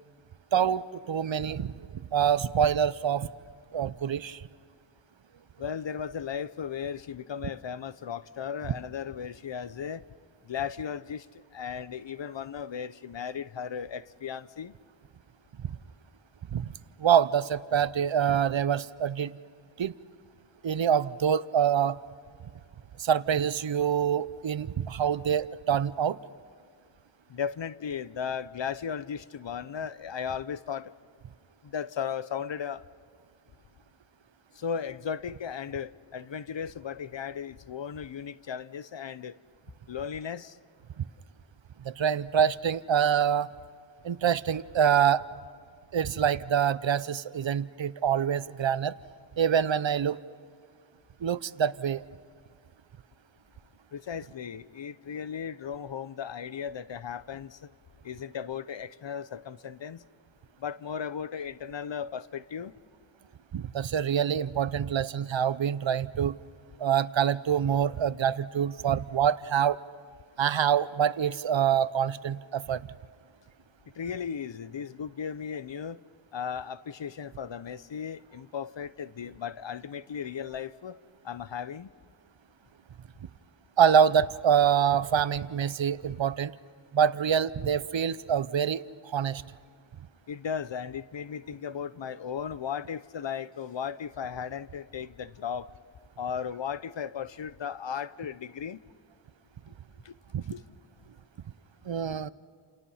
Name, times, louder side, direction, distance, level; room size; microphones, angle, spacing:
voice 1, 0.5-1.7 2.1-3.3 3.7-4.4 16.5-16.7 17.0-19.4 19.8-19.9 20.6-22.0 23.0-26.2 41.8-43.5 44.0-45.3 45.9-48.9 49.4-50.2 51.2-52.0 63.5-66.4 66.8-69.8 70.4-72.8 83.8-86.5 86.9-88.8 89.1-89.4 100.3-100.4 101.9-102.3, right 8 dB, 75° right, 0.8 m, -25 dB
voice 2, 5.6-10.0 10.4-14.7 27.3-30.9 31.6-32.8 34.5-39.4 39.9-40.6 53.9-57.7 58.0-60.0 60.6-62.7 73.9-76.0 76.3-81.0 81.2-81.9 90.3-95.7 96.2-98.8 99.7-99.8 100.0-100.1 100.5-100.6, left 7 dB, 70° left, 0.8 m, -36 dB
30.0 x 28.5 x 5.7 m
wide cardioid pair, 75°, 45 cm